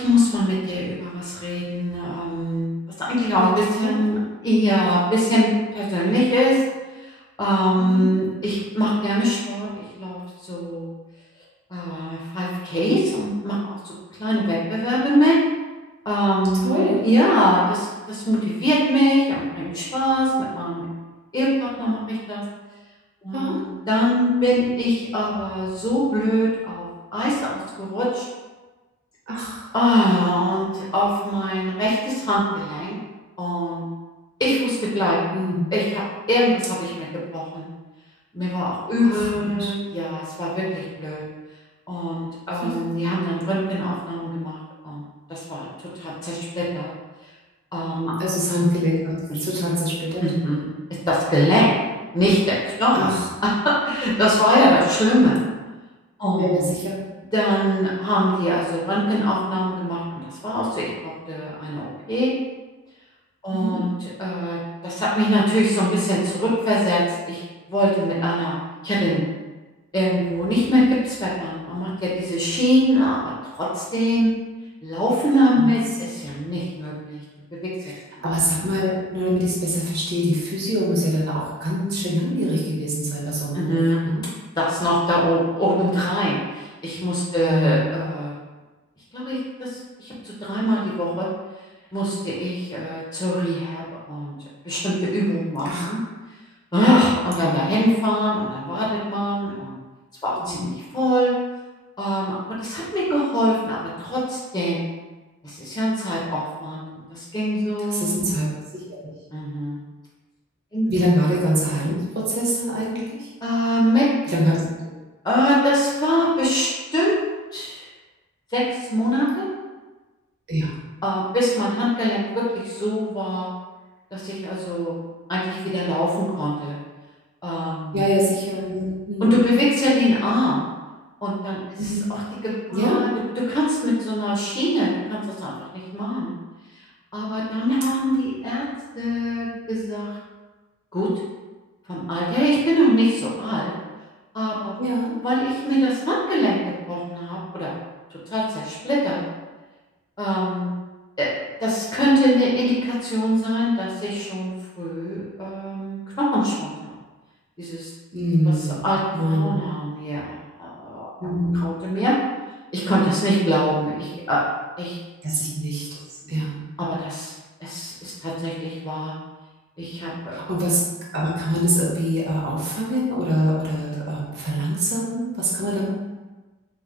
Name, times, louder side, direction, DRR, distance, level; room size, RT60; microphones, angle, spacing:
voice 1, 0.0-2.7 3.0-6.6 7.4-10.9 11.7-13.6 13.8-13.9 14.2-15.4 16.1-20.8 21.3-22.4 23.2-28.3 29.7-33.0 33.4-33.8 34.4-35.2 35.7-36.0 36.3-37.1 37.3-37.7 38.3-41.2 41.9-44.6 44.8-45.0 45.3-45.7 45.9-46.9 47.7-48.1 49.3-49.5 50.2-50.7 51.1-51.7 52.1-53.1 53.4-55.4 56.2-56.7 57.3-62.3 63.4-67.4 67.7-68.6 68.8-69.2 69.9-73.3 73.6-74.3 74.8-77.2 77.6-77.7 83.5-84.0 84.6-88.3 89.1-89.7 90.0-91.3 91.9-94.3 94.6-96.0 96.7-99.8 100.2-101.3 102.0-104.9 105.4-106.8 107.1-108.3 109.3-109.8 110.7-110.9 113.4-114.1 115.2-117.2 117.5-117.8 118.5-118.6 118.9-119.5 121.0-123.5 124.1-125.0 125.3-126.8 127.4-128.0 129.2-130.7 131.2-131.6 132.1-133.1 133.5-136.3 137.1-138.7 139.0-140.2 140.9-141.1 141.9-143.7 144.3-144.7 145.2-146.6 146.9-147.7 148.3-149.2 150.2-150.7 151.2-151.3 151.6-154.5 154.8-156.9 157.6-157.9 158.4-158.5 158.8-159.0 159.3-161.1 161.6-162.2 162.7-164.4 164.8-165.0 166.2-167.3 167.6-169.1 169.8-170.3, equal, 20° left, -6 dB, 0.5 m, -22 dB
voice 2, 16.6-17.0 23.3-23.6 29.3-29.7 35.3-35.7 39.0-39.7 42.6-42.7 48.2-49.1 49.4-50.2 52.9-53.3 56.3-57.0 63.5-63.8 75.6-75.7 77.8-77.9 78.2-84.2 87.5-87.9 95.6-96.0 100.4-100.7 107.9-108.5 110.9-113.3 114.3-114.6 120.5-120.7 127.9-129.4 131.8-132.1 132.7-133.0 144.8-145.1 158.1-159.7 161.2-161.6 165.2-165.9 166.3-166.6 170.3-170.8 171.1-175.9, equal, 45° right, -4 dB, 0.8 m, -24 dB
3.4 x 2.0 x 3.5 m, 1.2 s
head